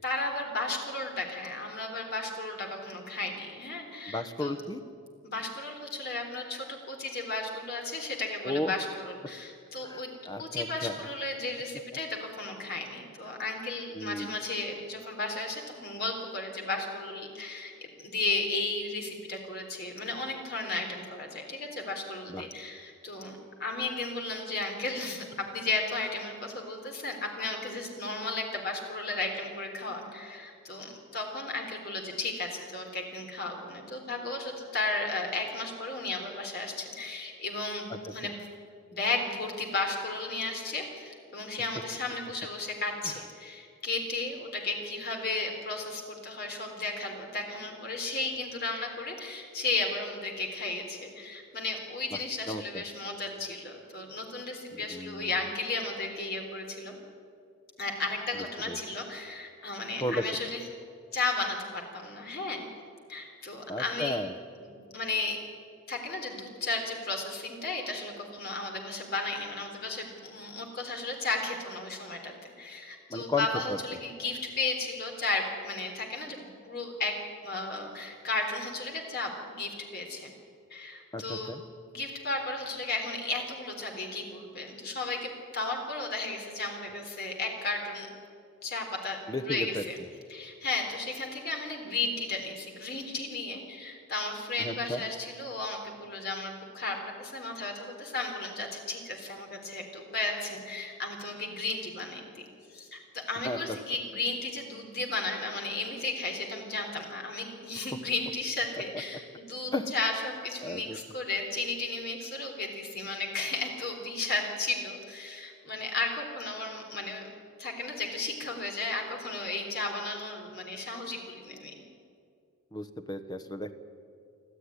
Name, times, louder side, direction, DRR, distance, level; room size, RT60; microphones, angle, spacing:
voice 1, 0.0-4.5 5.2-10.1 10.4-17.7 18.0-38.4 38.9-57.0 57.8-60.6 61.1-62.7 63.1-64.2 64.6-65.4 65.9-80.3 80.7-81.5 81.9-88.1 88.6-89.2 89.4-90.0 90.3-102.2 102.7-117.3 117.6-121.7, left 3 dB, 45° left, 2 dB, 3.8 m, -34 dB
voice 2, 4.0-4.8 8.4-8.7 9.8-11.1 13.9-14.3 22.3-22.5 37.9-38.3 43.0-43.2 52.1-52.2 52.5-52.8 54.7-55.3 58.7-58.8 60.0-60.3 63.7-64.3 73.1-73.8 81.1-81.6 89.3-89.9 94.6-95.0 103.4-103.6 109.7-109.9 110.6-111.0 122.7-123.7, left 1 dB, 20° left, 9 dB, 1.0 m, -34 dB
25.5 x 14.0 x 9.8 m, 2.4 s
head